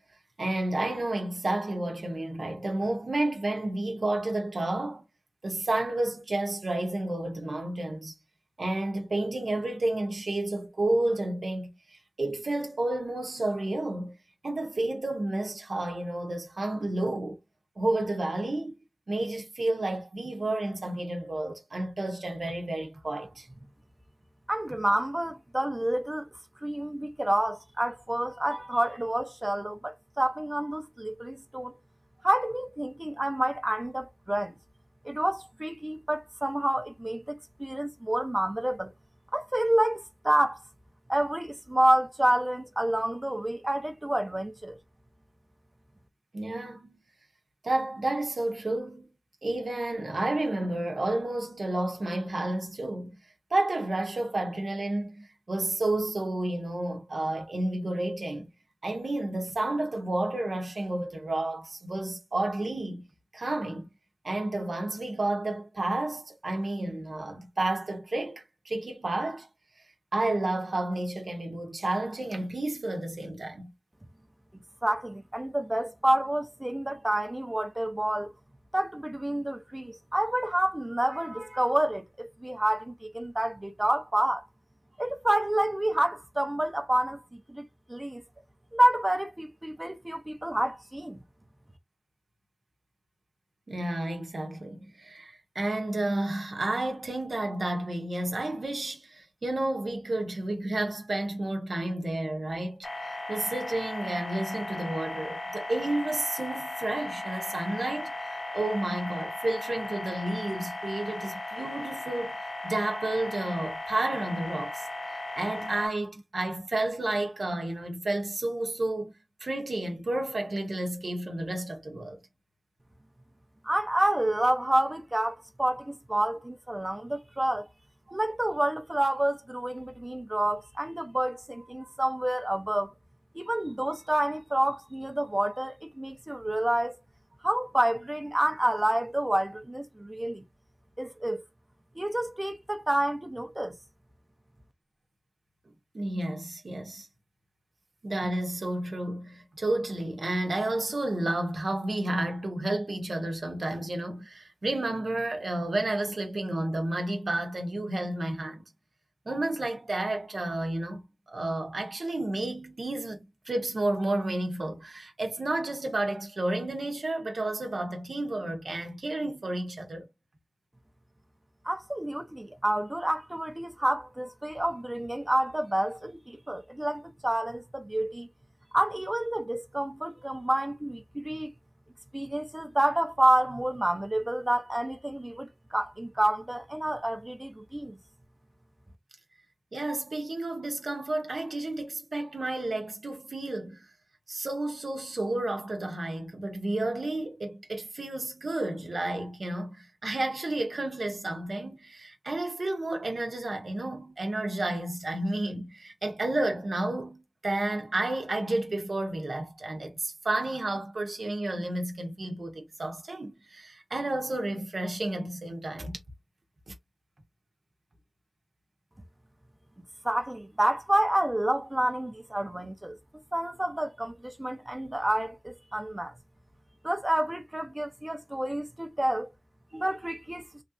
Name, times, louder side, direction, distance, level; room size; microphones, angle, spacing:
voice 1, 0.4-5.0 5.4-8.1 8.6-11.7 12.2-14.2 14.4-17.4 17.8-18.7 19.1-23.5 46.3-47.0 47.6-49.1 49.4-53.1 53.5-58.5 58.8-63.1 63.3-63.9 64.2-69.5 70.1-73.7 93.7-108.1 108.5-114.8 115.1-119.1 119.4-122.2 128.1-128.2 145.9-147.1 148.0-158.6 159.3-161.0 161.3-170.1 189.7-193.8 194.3-216.0 216.7-216.8, right 2 dB, 80° right, 0.8 m, -31 dB
voice 2, 24.5-26.3 26.6-31.8 32.2-34.6 35.0-38.9 39.3-40.6 41.1-44.8 74.8-78.3 78.7-84.5 85.0-88.2 88.7-91.2 123.6-127.7 128.1-132.9 133.3-137.0 137.4-140.4 141.0-141.4 142.0-143.8 171.6-178.3 178.7-181.5 182.1-188.0 220.0-223.0 223.3-226.1 226.8-229.3 229.7-230.5, right 1 dB, 25° right, 0.7 m, -28 dB
sound 1, 102.8-115.9, left 2 dB, 65° left, 0.8 m, -37 dB
3.2 x 2.4 x 2.6 m
wide cardioid pair, 45°, 0 cm